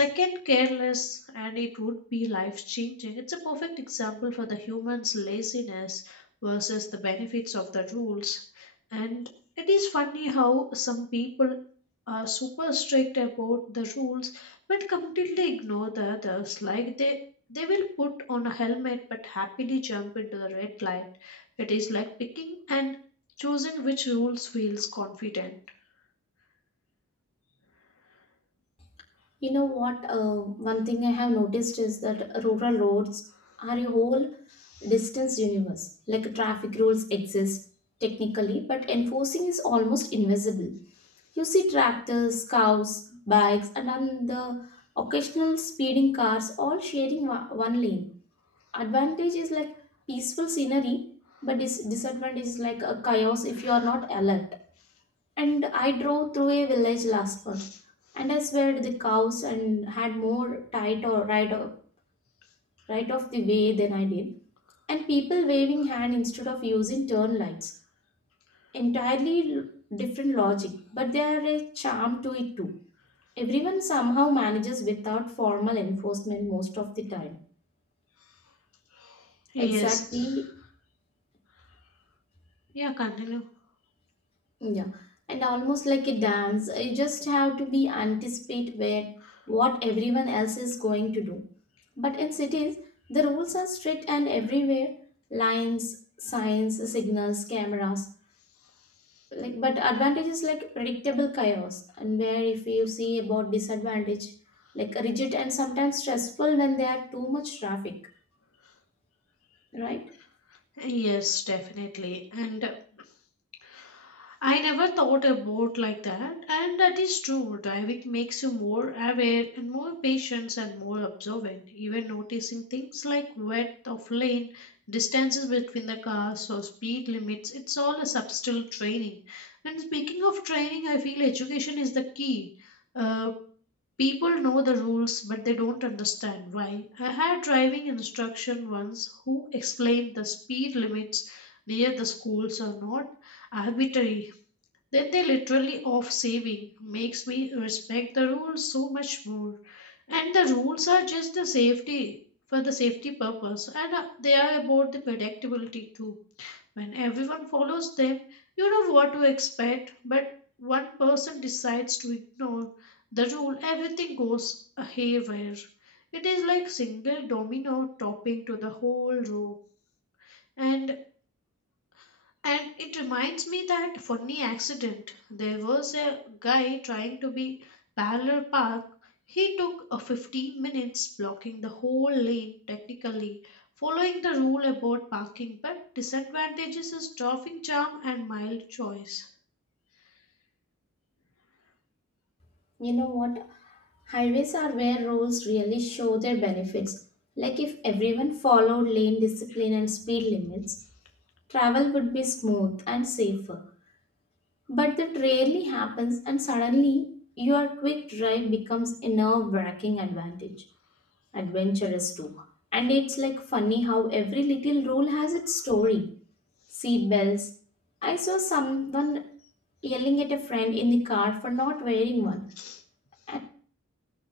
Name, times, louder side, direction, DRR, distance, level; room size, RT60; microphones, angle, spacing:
voice 1, 0.0-9.2 9.7-11.6 12.1-17.2 17.5-19.0 19.2-22.1 22.4-23.0 23.4-25.6 34.7-34.9 53.6-53.8 57.6-57.8 79.0-79.2 79.5-80.3 82.7-83.4 110.8-112.7 113.6-133.3 134.0-144.3 144.9-152.2 152.5-159.8 160.0-160.2 160.6-165.7 166.1-169.5 170.3-171.0 172.4-175.0 175.3-177.5 178.0-178.8 179.3-189.2 222.6-222.8, left 3 dB, 85° left, 2 dB, 2.1 m, -28 dB
voice 2, 29.4-33.2 33.6-34.3 34.8-37.6 38.0-40.7 41.4-44.6 45.0-48.0 48.7-49.7 50.1-51.0 51.4-54.4 55.4-57.6 58.1-61.7 62.9-64.3 64.9-67.7 68.7-72.7 73.4-77.3 79.6-80.4 84.6-84.9 85.3-89.1 89.5-91.4 92.0-92.8 93.1-94.9 95.3-95.9 96.2-98.0 99.3-104.3 104.7-107.9 109.7-110.0 192.8-193.4 194.1-196.9 197.4-200.6 201.5-203.6 204.7-207.1 207.4-210.5 211.3-212.3 212.7-216.0 216.8-217.5 218.0-219.2 219.8-222.4 223.3-223.4, left 2 dB, 25° left, -1 dB, 3.9 m, -26 dB
18.5 x 6.5 x 5.9 m, 0.43 s
head